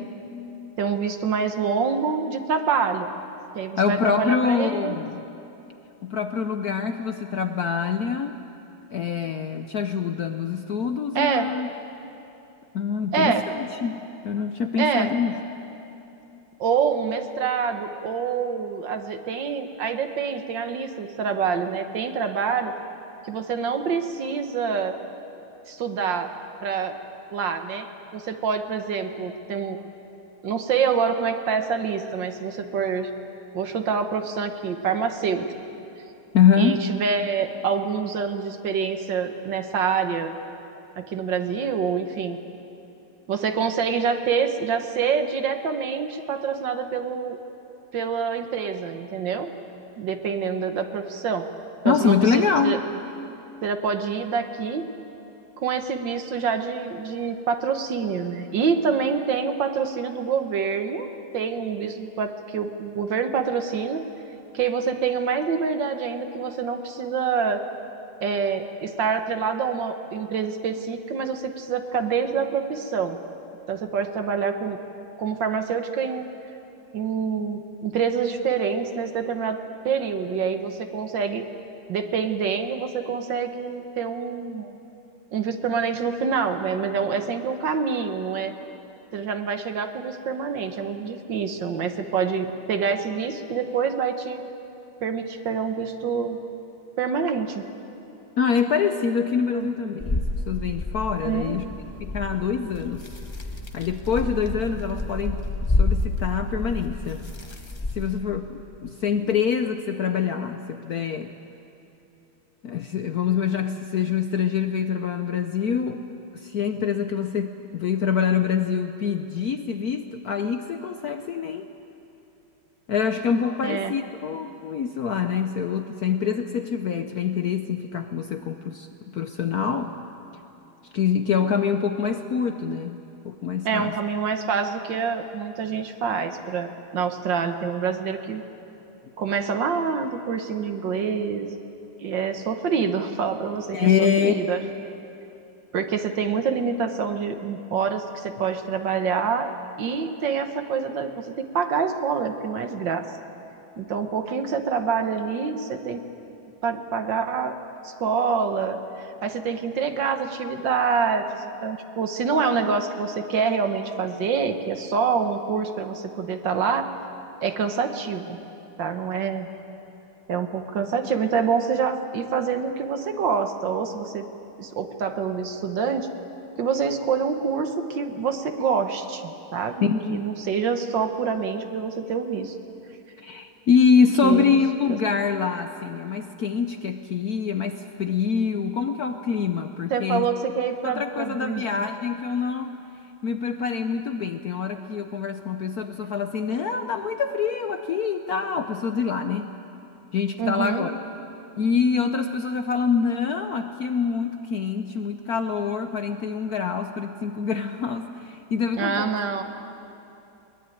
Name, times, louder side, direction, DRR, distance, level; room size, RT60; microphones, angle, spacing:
voice 1, 0.8-3.1 3.5-5.0 11.1-11.5 13.1-13.5 14.8-15.1 16.6-22.7 23.2-25.0 25.7-26.3 26.6-26.9 27.3-27.9 28.1-29.8 30.4-33.1 33.5-35.5 36.6-40.3 41.0-42.4 43.3-47.4 47.9-49.5 50.0-51.5 51.8-52.8 53.6-54.9 55.6-64.0 64.5-67.6 68.2-73.2 73.7-74.8 75.2-76.3 76.9-81.4 81.9-84.7 85.3-88.5 89.1-94.4 95.0-96.4 97.0-97.7 99.5-99.7 101.2-101.6 123.6-123.9 133.6-138.4 139.2-141.6 142.0-144.9 145.7-149.5 149.8-153.0 153.8-156.0 156.6-157.5 157.8-166.9 167.4-168.4 168.8-169.5 170.3-174.3 174.6-176.1 176.6-182.5 184.2-184.6 184.9-185.0 189.9-191.9 200.4-200.8 208.8-209.4, right 6 dB, 65° right, 7 dB, 1.8 m, -26 dB
voice 2, 3.8-5.2 6.0-8.4 8.9-11.7 12.7-13.4 13.8-15.3 36.3-36.8 51.8-52.8 98.4-101.6 102.0-103.1 103.7-107.2 107.9-111.3 112.6-116.0 116.3-121.7 122.9-130.0 130.9-133.0 133.2-133.9 143.7-144.4 179.8-180.2 183.2-190.3 190.8-192.7 193.2-199.5 200.1-200.9 201.6-209.1, left 6 dB, 60° left, 7 dB, 1.0 m, -25 dB
sound 1, 100.0-108.2, left 2 dB, 25° left, 0.6 m, -29 dB
22.0 x 20.0 x 9.2 m, 2.9 s
omnidirectional pair, 2.3 m